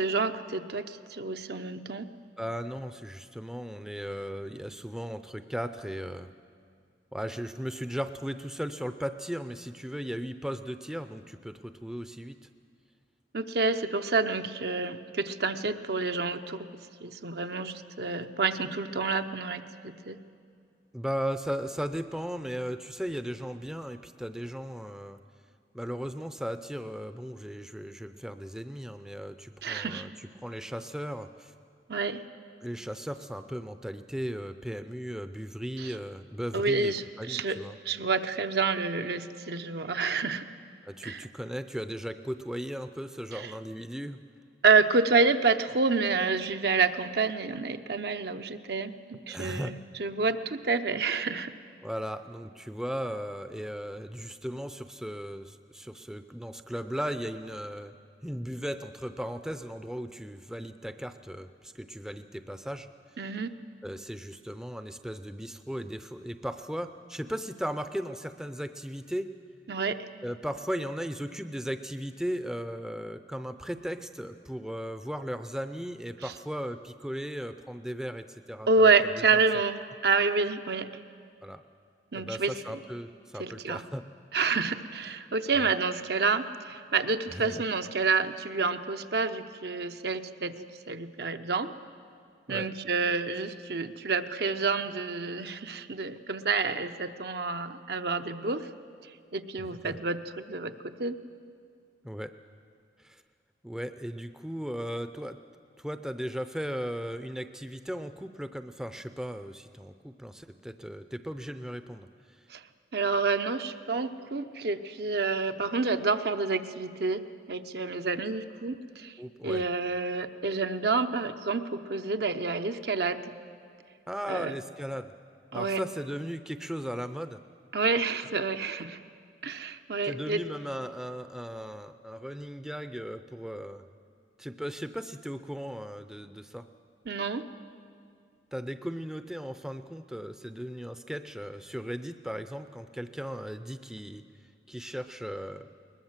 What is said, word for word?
Des gens à côté de toi qui tirent aussi en même temps? Ah non, c'est justement, on est, heu, il y a souvent entre quatre et heu, ouais, je je me suis déjà retrouvé tout seul sur le pas de tir, mais si tu veux, il y a huit postes de tir, donc tu peux te retrouver aussi huit. OK, c'est pour ça donc heu, que tu t'inquiètes pour les gens autour parce qu'ils sont vraiment juste, heu enfin, ils sont tout le temps là pendant l'activité. Bah, ça ça dépend, mais heu, tu sais, il y a des gens bien et puis tu as des gens, heu, malheureusement ça attire, heu, bon, j'ai je vais je vais me faire des ennemis, hein, mais heu, tu prends, heu, tu prends les chasseurs. Ouais. Les chasseurs, c'est un peu mentalité, heu, P M U, heu, buverie, heu, beuverie Oui, et je compagnie, je tu vois? je vois très bien le le style, je vois. Ah, tu tu connais, tu as déjà côtoyé un peu ce genre d'individu? Heu, côtoyer pas trop, mais heu, je vivais à la campagne et il y en avait pas mal là où j'étais, donc heu, je vois tout à fait. Voilà, donc tu vois, heu et heu, justement sur ce sur ce dans ce club-là, il y a une, heu, une buvette entre parenthèses, l'endroit où tu valides ta carte, heu, parce que tu valides tes passages. Mmh mh. Heu, c'est justement un espèce de bistrot et des fois et parfois, je sais pas si tu as remarqué dans certaines activités, Ouais. heu, parfois il y en a, ils occupent des activités, heu, comme un prétexte pour, heu, voir leurs amis et parfois, heu, picoler, heu, prendre des verres et cetera. Tu as tu as Ouais, déjà observé carrément. ça? Ah oui, oui, oui. Voilà et Donc bah, oui, ça, c'est un c'est peu c'est un c'est le peu le cas. cas. OK, bah, Voilà. dans ce cas-là, bah, de toute façon, dans ce cas-là, tu lui imposes pas vu que c'est elle qui t'a dit que ça lui plairait bien. Ouais. Donc heu, juste tu tu la préviens de de comme ça, elle s'attend à avoir des beaufs et puis vous faites votre truc de votre côté. Ouais. Ouais et du coup, heu, toi toi, tu as déjà fait, heu, une activité en couple comme enfin, je sais pas, heu, si tu es en couple, hein, c'est peut-être, heu tu es pas obligé de me répondre. Alors, heu, non, je suis pas en couple et puis, heu, par contre, j'adore faire des activités avec, heu, mes amis, du coup Groupe, et ouais. heu et j'aime bien, par exemple, proposer d'aller à l'escalade. Ah, Heu, l'escalade! Alors ça, ouais, c'est devenu quelque chose à la mode. ouais, c'est vrai. C'est Ouais, devenu l'es même un un un un running gag, heu, pour, heu je sais pas je sais pas si tu es au courant, heu, de de ça? non? Tu as des communautés en fin de compte, heu, c'est devenu un sketch, heu, sur Reddit, par exemple, quand quelqu'un, heu, dit qu'il qu'il cherche, heu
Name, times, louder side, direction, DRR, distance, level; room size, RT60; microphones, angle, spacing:
voice 1, 0.0-2.1 13.3-16.7 17.0-20.2 29.6-30.1 31.9-32.2 35.8-35.9 36.5-37.6 37.8-40.5 41.0-41.2 43.3-43.5 44.6-51.5 63.2-63.5 69.7-70.1 78.7-80.9 82.1-82.5 83.4-83.8 84.3-91.7 92.5-98.7 99.3-101.2 112.5-112.6 112.9-117.2 117.5-119.1 119.4-123.3 124.3-124.5 125.5-125.8 127.7-129.0 129.4-130.4 137.1-137.4, right 4 dB, 65° right, 8 dB, 0.8 m, -28 dB
voice 2, 2.4-6.3 7.1-12.4 20.9-25.2 25.7-30.1 30.4-31.5 32.6-37.8 40.8-44.2 49.3-49.7 51.8-57.9 58.2-62.9 63.8-69.3 70.2-78.9 79.2-79.4 81.4-81.6 82.1-84.0 85.5-85.7 87.3-87.6 92.5-92.7 99.6-100.0 102.0-102.3 103.0-103.2 103.6-105.4 105.8-112.1 119.2-119.6 124.1-125.1 125.5-127.4 130.0-133.9 134.4-136.7 138.5-144.2 144.7-145.7, equal, 5° right, 9 dB, 0.5 m, -37 dB
21.5 x 20.0 x 7.4 m, 2.2 s
head